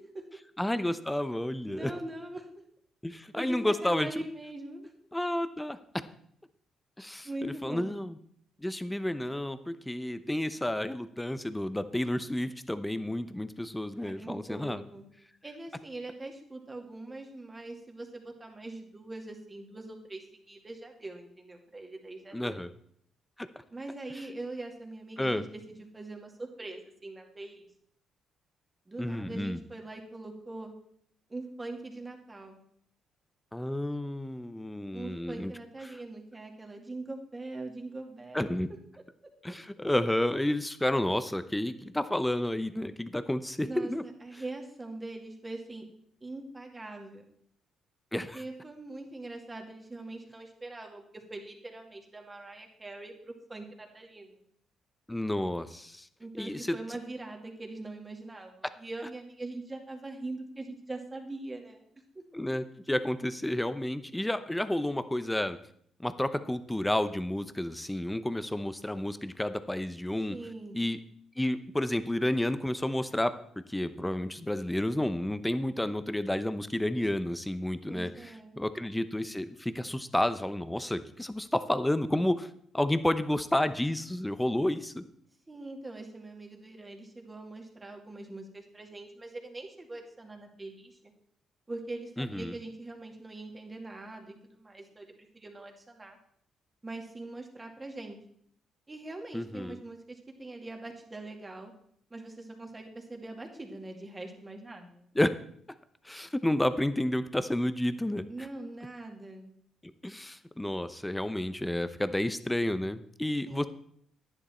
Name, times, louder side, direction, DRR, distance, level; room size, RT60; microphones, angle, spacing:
voice 1, 0.6-1.9 3.0-4.2 5.1-5.8 7.0-8.2 8.6-14.8 22.3-22.7 23.4-23.5 25.2-25.4 29.0-29.6 33.5-35.5 35.8-35.9 38.3-38.7 39.4-44.0 48.1-48.3 55.1-56.1 56.4-56.8 62.3-65.6 66.0-70.4 70.7-71.0 71.4-73.3 73.7-78.1 78.6-82.5 82.7-85.0 92.2-92.5 99.3-99.8 105.1-105.3 106.0-108.3 110.0-113.7, left 1 dB, 10° left, 12 dB, 0.8 m, -31 dB
voice 2, 1.6-2.4 3.3-4.9 7.2-7.9 14.0-15.1 15.4-22.6 23.7-27.7 28.9-30.7 31.3-32.6 34.9-38.5 39.5-39.6 43.7-45.9 46.2-47.2 48.1-54.4 56.2-61.8 70.3-70.8 77.9-78.6 85.5-91.1 91.7-96.2 96.8-98.2 98.9-101.7 102.1-105.1 108.3-109.5 113.5-113.7, right 2 dB, 20° right, 2 dB, 2.3 m, -42 dB
11.0 x 10.0 x 4.4 m, 0.66 s
cardioid pair, 90°, 0 cm